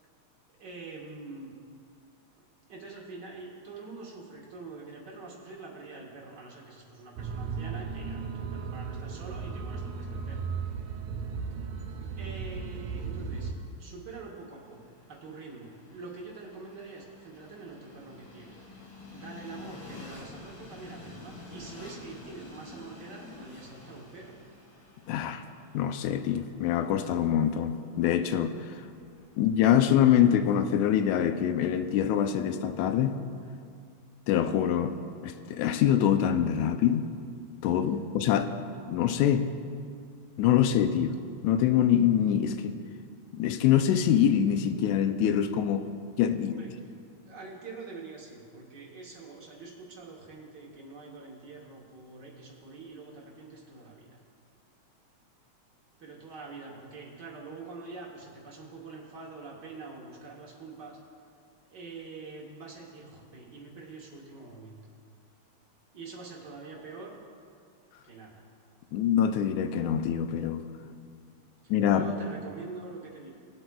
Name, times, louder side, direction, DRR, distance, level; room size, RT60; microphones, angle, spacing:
voice 1, 0.6-1.5 2.4-2.5 2.7-10.5 12.2-13.5 13.8-18.5 19.1-24.4 38.2-38.6 46.5-46.7 47.2-54.2 56.0-61.0 61.7-64.8 65.9-67.2 68.0-68.4 71.9-73.3, right 3 dB, 60° right, -2 dB, 1.1 m, -45 dB
sound 1, 7.2-13.6, right 5 dB, 80° right, 2.1 m, -36 dB
Train, 14.0-30.1, left 2 dB, 45° left, 2.2 m, -50 dB
voice 2, 25.1-25.4 25.7-28.5 29.4-33.2 34.3-35.0 35.2-37.0 37.6-38.5 38.9-39.5 40.4-41.1 41.4-42.7 43.3-45.9 46.2-46.6 68.9-70.6 71.7-72.1, left 9 dB, 80° left, 9 dB, 1.9 m, -24 dB
19.0 x 7.8 x 2.3 m, 2.3 s
omnidirectional pair, 3.4 m